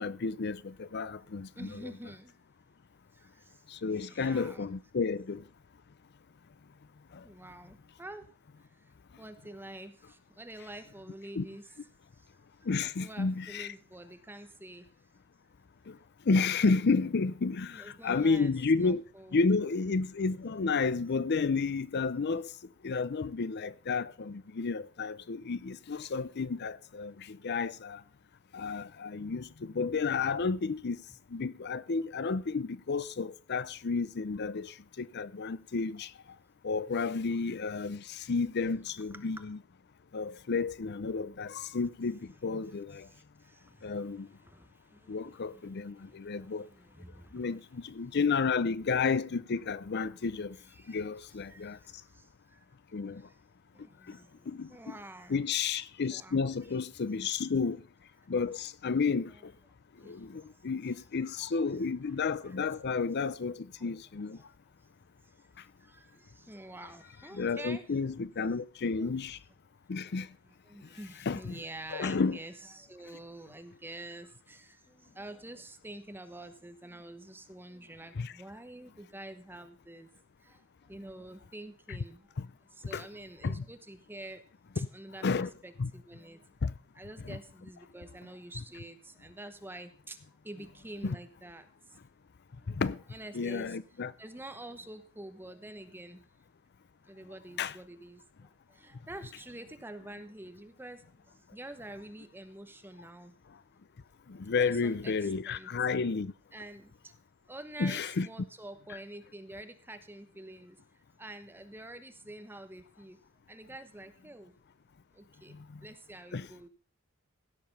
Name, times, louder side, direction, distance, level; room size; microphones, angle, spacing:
voice 1, 0.0-1.9 3.7-5.4 7.1-7.2 11.3-11.4 12.6-13.7 15.9-16.0 16.3-19.0 19.3-22.5 22.8-28.0 28.5-31.0 31.3-36.1 36.6-39.6 40.1-43.1 43.8-44.3 45.1-46.7 47.3-50.6 50.9-51.8 52.9-53.3 54.1-54.2 54.5-54.9 55.3-57.8 58.3-59.5 60.0-64.4 67.3-69.4 69.9-70.3 71.3-71.6 71.9-72.4 78.2-78.3 81.9-82.0 82.4-82.5 82.9-83.0 83.4-83.6 84.8-84.9 85.2-85.5 85.8-85.9 86.6-86.7 87.2-87.4 91.0-91.2 92.7-93.0 93.3-94.1 97.6-97.7 104.3-106.3 107.8-108.3 115.5-115.8 116.3-116.5, left 4 dB, 55° left, 0.5 m, -31 dB
voice 2, 1.6-2.3 3.1-3.6 3.9-4.7 7.2-8.3 9.2-11.7 13.0-14.9 17.7-19.4 37.2-37.3 38.8-38.9 41.4-41.5 42.7-47.7 50.6-51.0 51.4-52.6 53.7-55.4 56.1-56.4 59.3-59.5 60.0-60.6 60.9-61.0 62.5-62.6 63.2-63.3 64.3-64.4 65.6-68.0 68.9-69.1 70.0-70.2 70.4-80.1 80.4-80.6 80.9-82.3 82.7-84.4 84.7-86.4 87.0-90.2 90.4-91.7 93.1-93.8 94.2-96.2 97.1-98.2 98.7-103.3 104.6-105.7 106.5-107.1 107.5-110.8 111.2-113.2 113.5-114.5 115.1-116.7, right 1 dB, 10° right, 1.0 m, -48 dB
16.0 x 6.8 x 5.4 m
head